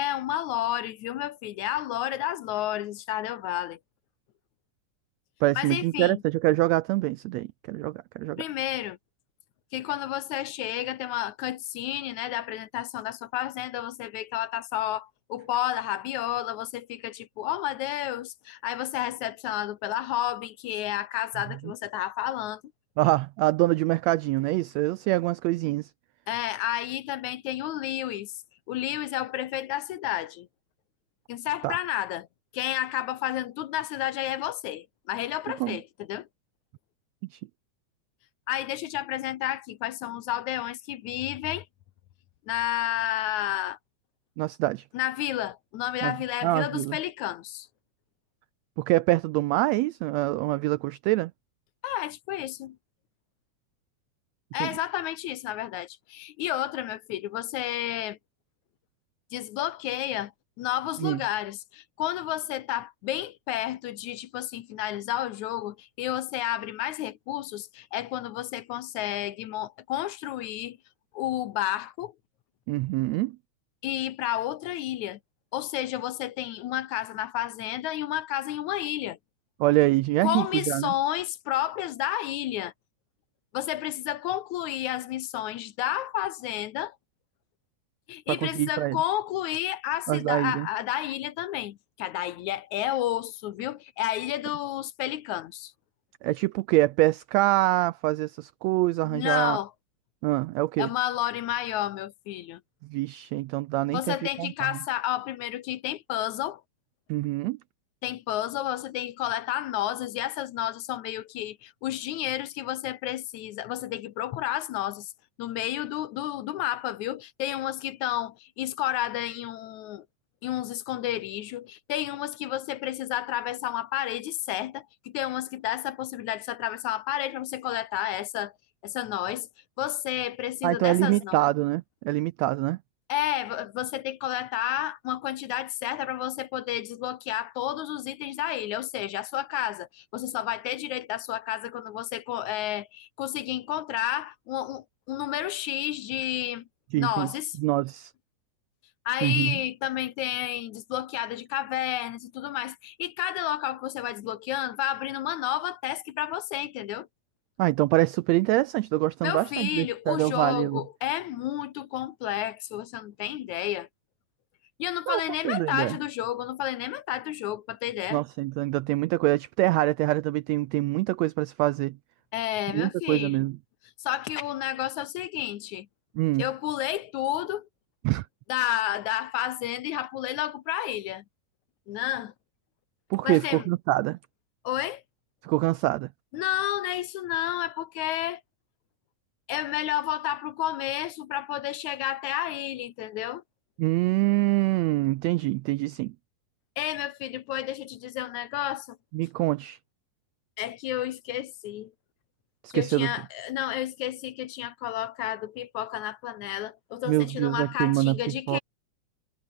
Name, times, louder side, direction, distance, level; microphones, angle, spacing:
voice 1, 0.0-3.8 5.6-6.2 8.4-9.0 9.7-22.6 26.3-28.3 28.7-30.5 31.3-32.3 32.5-36.3 38.5-41.7 42.5-43.8 44.9-47.7 51.8-52.8 54.5-58.2 59.3-60.3 60.6-70.8 71.1-72.1 73.8-75.2 75.5-79.2 80.2-82.7 83.5-87.0 88.1-95.7 99.0-99.7 100.8-102.6 103.9-106.6 108.0-115.1 115.4-120.1 120.4-128.5 128.8-129.5 129.8-131.4 133.1-146.6 147.0-147.6 149.1-157.1 159.2-163.9 164.8-168.2 172.3-173.4 174.0-175.9 176.4-177.7 178.5-181.2 181.9-182.3 183.2-183.7 184.6-185.0 186.3-188.4 189.5-193.4 196.8-199.0 200.6-201.9 202.7-208.6, left 13 dB, 75° left, 2.3 m, -31 dB
voice 2, 5.4-8.4 23.0-25.9 31.6-31.8 35.6-35.8 37.3-37.4 44.4-44.8 46.0-46.1 46.4-47.0 48.8-51.3 54.6-54.8 61.0-61.2 72.7-73.3 79.6-80.9 88.3-89.0 90.1-90.7 96.2-99.6 100.2-100.9 102.9-104.7 107.1-107.6 130.6-132.8 146.9-147.3 147.6-148.1 149.2-149.5 157.6-160.8 165.1-166.0 168.1-172.0 172.7-173.6 176.2-176.4 178.0-178.3 183.1-184.2 185.4-186.1 193.8-196.1 199.1-199.8 202.6-203.1 207.1-208.2 208.5-208.6, right 18 dB, 85° right, 1.5 m, -25 dB
omnidirectional pair, 3.6 m